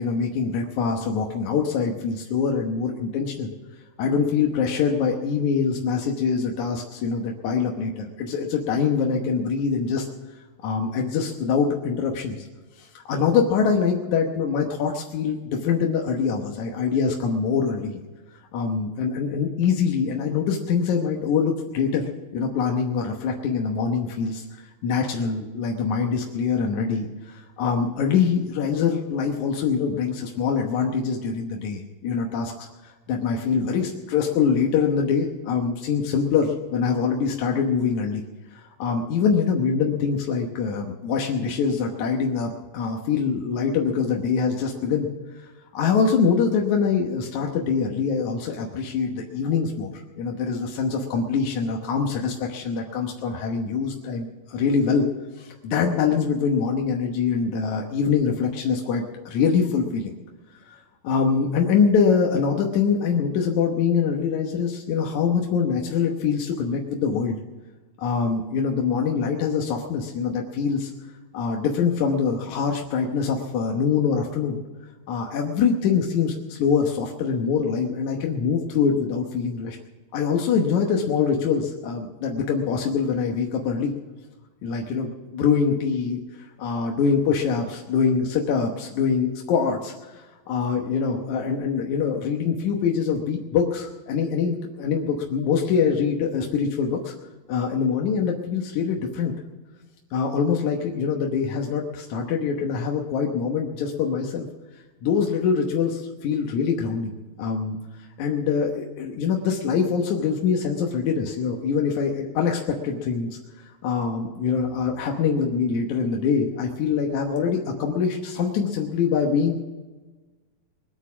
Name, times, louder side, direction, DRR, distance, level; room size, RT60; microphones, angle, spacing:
voice 1, 0.0-3.5 4.0-10.1 10.6-12.4 12.8-18.0 18.5-22.1 22.3-24.4 24.8-38.2 38.5-45.1 45.3-45.5 45.7-55.1 55.4-60.1 60.7-60.8 61.0-67.4 68.0-70.9 71.3-74.6 75.1-79.8 80.1-83.9 84.6-97.1 97.5-99.3 100.1-104.5 105.0-107.8 108.2-113.4 113.8-119.5, left 6 dB, 65° left, 1 dB, 2.1 m, -24 dB
21.5 x 8.9 x 6.1 m, 1.2 s
omnidirectional pair, 4.4 m